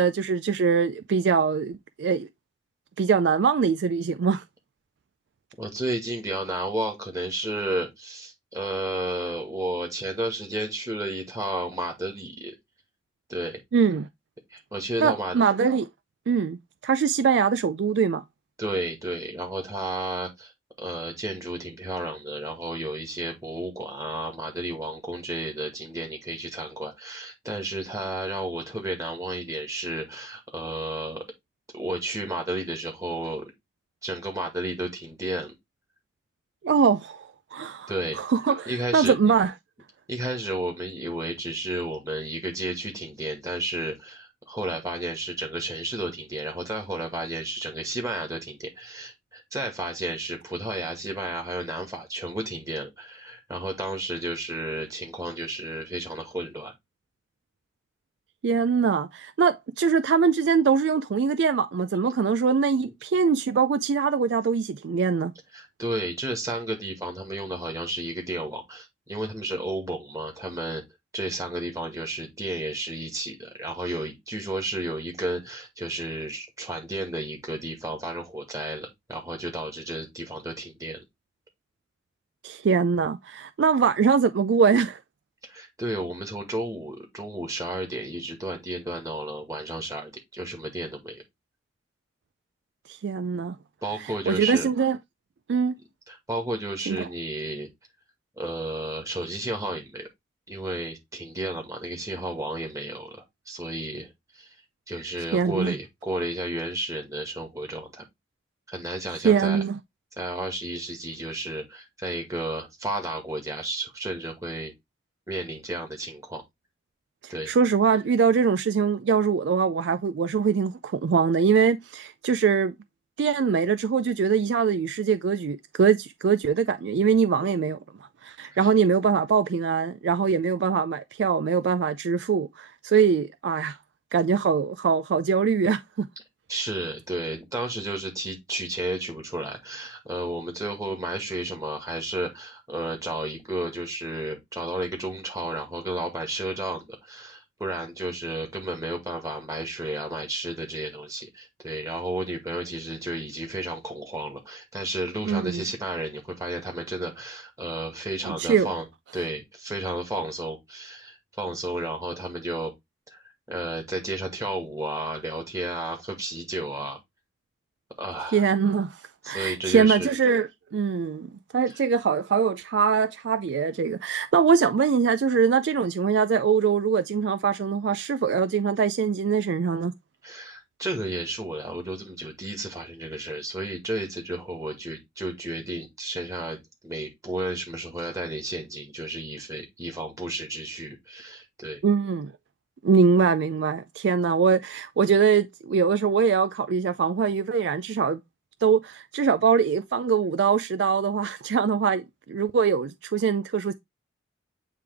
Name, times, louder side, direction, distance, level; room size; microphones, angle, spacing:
voice 1, 0.0-2.3 3.0-4.4 13.7-14.1 15.0-15.9 16.3-16.6 16.8-18.2 36.6-39.5 58.4-65.3 82.4-85.0 92.9-93.6 94.0-95.0 95.5-95.7 96.9-97.1 105.3-105.8 109.2-109.8 117.2-122.7 123.2-127.8 128.2-133.8 134.1-136.1 155.2-155.6 158.2-158.7 168.3-169.0 169.3-171.3 171.5-179.9 191.8-192.3 192.8-198.2 198.6-202.0 202.3-203.7, right 6 dB, 65° right, 0.3 m, -22 dB
voice 2, 5.6-12.6 13.3-13.6 14.5-15.3 18.6-20.5 20.8-31.2 31.7-33.4 34.0-35.5 37.9-38.2 38.7-39.1 40.1-56.7 65.5-70.8 71.1-81.0 85.4-91.2 93.8-94.7 96.1-97.7 98.4-100.1 100.5-104.5 104.9-108.0 108.7-109.6 110.2-114.7 115.3-116.4 117.3-117.5 128.5-128.7 136.5-158.8 159.1-162.7 163.1-163.2 163.5-167.0 168.0-168.4 169.2-170.1 171.7-171.8 180.2-191.8, right 1 dB, 15° right, 1.9 m, -32 dB
8.6 x 3.3 x 3.3 m
head